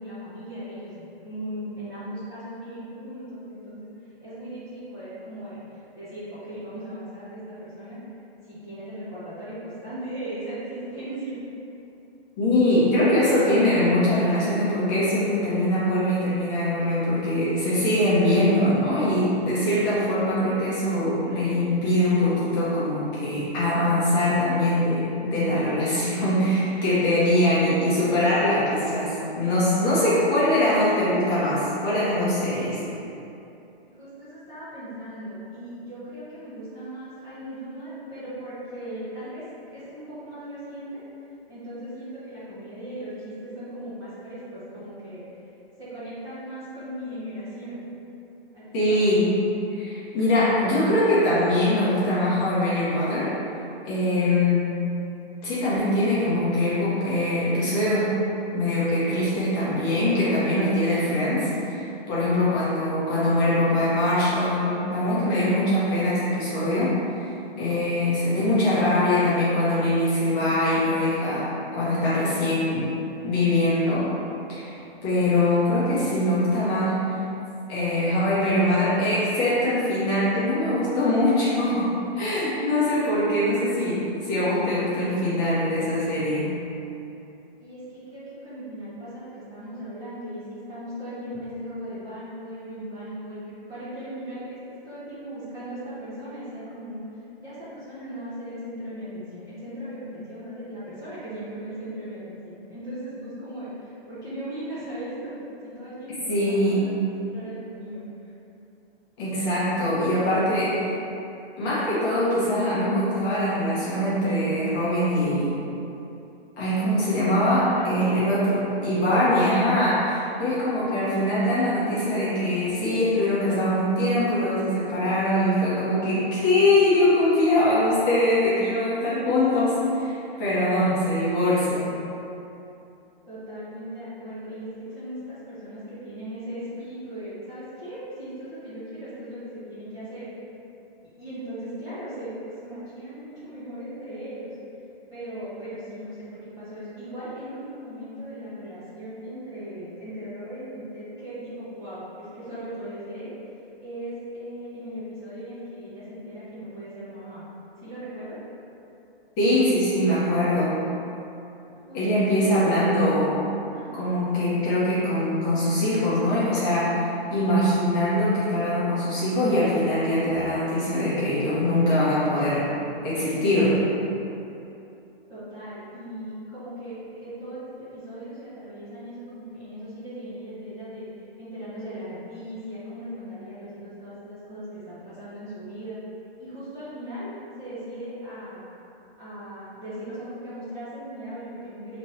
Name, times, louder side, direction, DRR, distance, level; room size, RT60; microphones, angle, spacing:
voice 1, 0.0-3.9 4.2-8.0 8.4-11.4 33.9-41.0 41.5-45.2 45.8-47.8 48.5-49.0 87.6-93.4 93.7-94.6 94.8-105.3 105.6-106.9 107.3-108.0 117.7-118.2 133.3-140.3 141.0-142.3 142.6-144.5 145.1-153.3 153.8-157.4 157.8-158.4 161.7-163.0 163.7-164.1 175.3-181.0 181.4-186.0 186.4-187.3 187.6-188.6 189.2-192.0, right 1 dB, 10° right, -13 dB, 0.7 m, -38 dB
voice 2, 12.4-32.8 48.7-49.3 49.7-53.3 53.8-54.8 55.4-58.1 58.5-66.9 67.2-67.3 67.6-72.9 73.2-74.1 74.5-77.2 77.7-86.5 106.3-106.9 109.2-110.9 111.6-115.5 116.6-132.0 159.4-160.8 161.9-163.3 163.9-172.7 173.0-173.8, left 1 dB, 20° left, -10 dB, 0.8 m, -22 dB
5.1 x 3.0 x 3.1 m, 2.8 s
hypercardioid pair, 155°, 31 cm